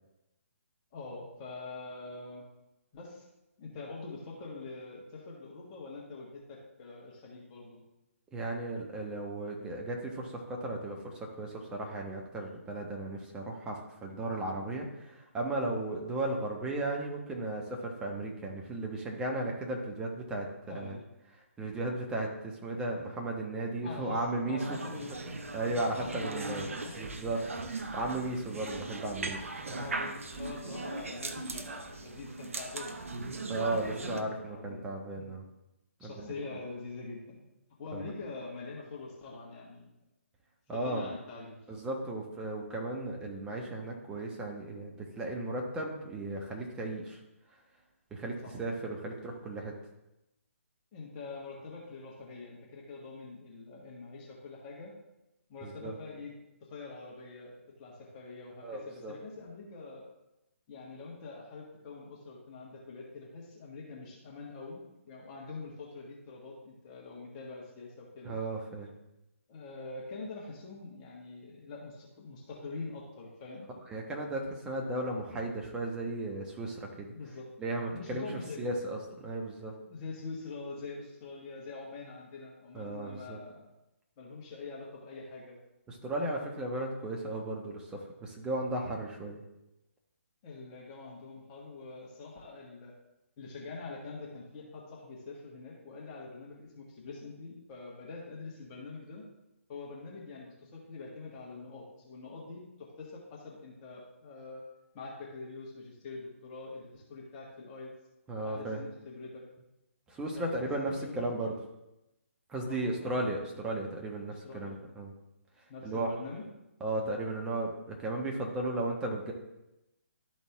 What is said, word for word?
اه ف بس انت برضه بتفكر ل- تسافر لاوروبا، ولا انت وجهتك آه، الخليج برضه؟ يعني ال- لو جات لي فرصة في قطر هتبقى فرصة كويسة بصراحة، يعني أكتر بلد أنا نفسي أروحها في الدول العربية. أما لو دول غربية يعني ممكن أسافر في أمريكا، يعني في اللي بيشجعني على كده الفيديوهات بتاعت اه الفيديوهات بتاعت اسمه إيه ده، محمد النادي على وعم حسب على ميسو. حسب المناسبة. أيوة على حسب المزاج بالظبط. وعم ميسو برضه بحب عم ميسو. هو هو الصراحة لذيذ لذيذ، كان تعبان. اه لسه عارف إنه كان تعبان اه. ربنا شخصية يشفيه. لذيذة جدا. اه وأمريكا مليانة فرص طبعا يعني، في غنى عن اه التعريف. بالظبط. وف- وكمان المعيشة هناك كويسة، يعني بتلاقي المرتب يخليك تعيش، يخليك صح. تسافر ويخليك تروح كل حتة. أنت مرتبك للرفاهية، أنت كده كده ضامن ال- المعيشة وكل حاجة. مرتبك بقى بالظبط. إيه؟ تغير عربية، تطلع سفرية اه وهكذا. بس بالظبط. بحس أمريكا يعني لو أنت حابب تكون أسرة ويكون عندك ولاد كده، بحس أمريكا مش أمان قوي يعني، وعندهم الفترة دي اضطرابات، أنت لو متابع السياسة وكده. اه فاهم. آه، كندا بحسهم يعني لا مستق- مستقرين أكتر، فاهم؟ اه هي كندا تحس انها دولة محايدة شوية زي سويسرا كده، بالظبط. اللي هي ما مش بتتكلمش في نظام زي السياسة أصلا. أيوة بالظبط. زي سويسرا، زي استراليا، زي عمان. عندنا عمان اه بالظبط. ما ما لهمش اي علاقه باي حاجه. استراليا على فكرة بلد كويسة أوي برضه للسفر، بس الجو عندها حر شوية. الجو عندهم حر، والصراحه ال- اللي شجعني على كندا كان في حد صاحبي سافر هناك وقال لي على برنامج اسمه اكسبريس انتري، فبدات ادرس البرنامج ده. هو برنامج يعني باختصار كده بيعتمد على النقاط، والنقاط دي بتحتسب حسب انت آه، معاك بكالوريوس، ماجستير، دكتوراه، السكور بتاعك في الايلتس، اه على فاهم. سنين خبرتك. سويسرا تقريبا فحسيت نفس الكلام البرنامج برضه. قصدي اه استراليا استراليا تقريبا نفس الكلام استراليا ده اه. اللي نفس هو البرنامج. اه تقريبا ان هو كمان بيفضلوا لو انت متج...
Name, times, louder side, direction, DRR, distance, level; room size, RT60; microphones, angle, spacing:
voice 1, 0.9-2.4 2.9-3.3 3.6-7.8 20.7-21.0 23.8-25.1 25.7-27.0 27.3-27.4 29.7-33.0 33.8-35.3 36.0-37.4 37.8-39.9 40.7-41.7 48.4-48.5 50.9-54.9 55.5-56.3 56.6-60.0 60.7-68.4 69.5-73.7 77.1-77.5 77.9-78.7 79.8-83.7 84.2-85.6 90.4-93.0 93.4-99.2 99.7-104.6 104.9-107.9 108.4-109.4 110.4-110.5 110.9-111.5 112.6-113.2 114.4-114.8 115.7-116.4, left 3 dB, 30° left, -3 dB, 1.7 m, -44 dB
voice 2, 8.3-21.0 21.6-24.8 25.1-25.2 25.5-26.7 27.0-27.4 27.9-29.8 33.5-35.4 36.0-36.3 37.9-38.0 40.7-41.1 41.7-47.2 48.1-49.7 55.6-55.9 58.6-59.1 68.2-68.9 73.9-77.1 77.6-78.3 78.6-79.7 82.7-83.4 85.9-89.4 108.3-108.8 110.1-111.5 112.5-115.1 115.8-116.1 116.8-119.3, right 2 dB, 10° right, 0 dB, 1.2 m, -35 dB
sound 1, 24.6-34.2, right 3 dB, 65° right, 0.8 m, -39 dB
12.5 x 4.2 x 3.5 m, 0.92 s
figure-of-eight pair, 140°, 8 cm